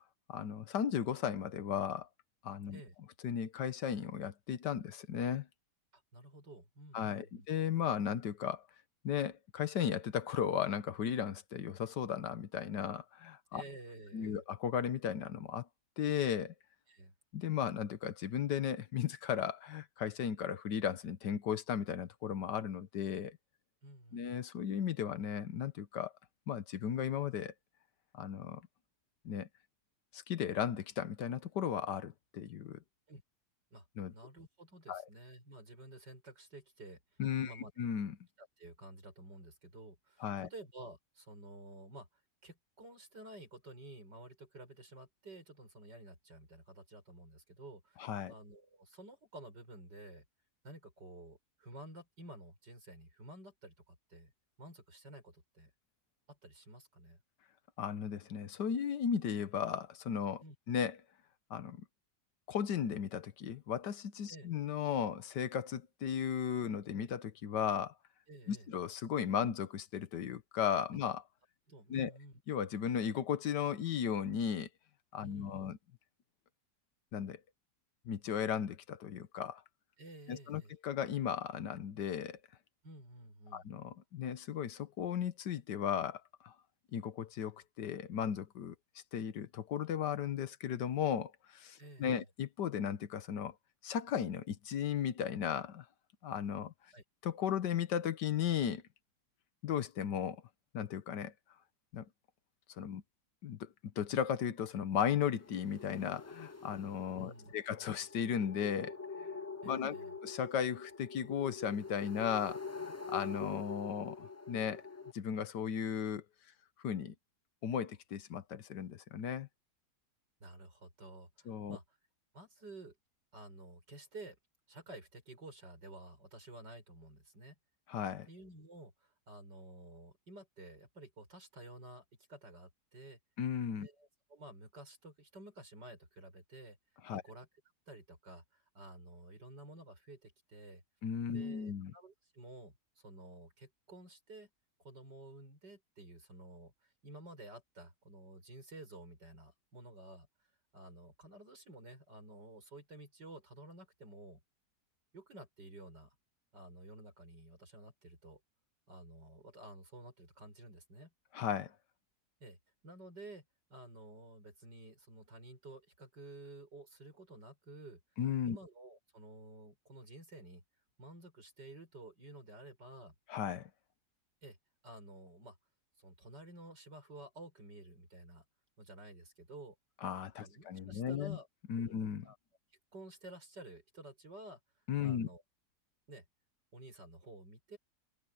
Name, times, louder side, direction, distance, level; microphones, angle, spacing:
voice 1, 0.3-2.1 2.4-2.8 3.2-5.5 6.9-8.6 9.0-13.6 14.1-15.7 16.0-16.5 17.3-23.4 24.1-26.1 26.5-27.5 28.1-28.6 29.2-29.5 30.1-32.8 34.0-34.1 34.9-35.0 37.2-38.1 40.2-40.5 48.0-48.3 57.8-61.0 61.5-61.8 62.5-67.9 68.5-71.2 71.9-72.1 72.5-74.7 75.1-75.8 77.1-77.4 78.0-79.6 80.3-82.4 83.5-86.5 86.9-88.7 89.1-93.5 93.8-95.8 96.2-96.7 97.2-98.8 99.6-100.4 100.7-101.3 101.9-102.0 102.8-103.0 103.4-103.7 104.0-109.0 109.6-110.0 110.2-114.8 115.1-116.2 116.8-117.1 117.6-119.5 121.5-121.8 127.9-128.3 133.4-133.9 137.0-137.2 141.0-141.9 161.3-161.7 168.2-168.6 173.3-173.7 180.0-181.4 181.7-182.2 184.9-185.3, left 8 dB, 80° left, 1.7 m, -35 dB
voice 2, 5.9-7.5 13.5-14.4 16.9-17.1 23.8-24.3 33.1-33.2 33.7-33.9 34.1-37.7 38.4-42.1 42.4-50.2 50.6-54.3 54.6-55.7 56.3-57.2 60.4-60.5 64.3-64.5 68.3-68.7 71.7-72.4 75.2-75.7 80.0-80.7 82.8-83.6 91.8-92.2 96.9-97.0 107.2-107.5 109.6-110.1 120.4-121.8 122.3-123.0 123.3-124.4 124.7-127.6 128.3-132.0 132.3-133.2 133.8-136.8 137.1-137.5 137.9-140.8 141.3-142.8 143.0-144.5 144.8-150.3 150.7-154.4 155.1-156.1 156.5-158.4 158.9-161.1 162.4-162.6 162.8-163.4 163.7-168.0 168.5-170.6 171.0-173.1 174.4-174.6 174.8-175.6 176.0-178.4 178.8-179.8 180.4-181.5 181.8-181.9 182.2-182.4 182.9-184.6 185.0-185.4 186.1-186.2 186.7-187.8, right 1 dB, 85° right, 8.3 m, -52 dB
sound 1, 105.2-115.1, left 4 dB, 20° left, 0.4 m, -46 dB
omnidirectional pair, 1.8 m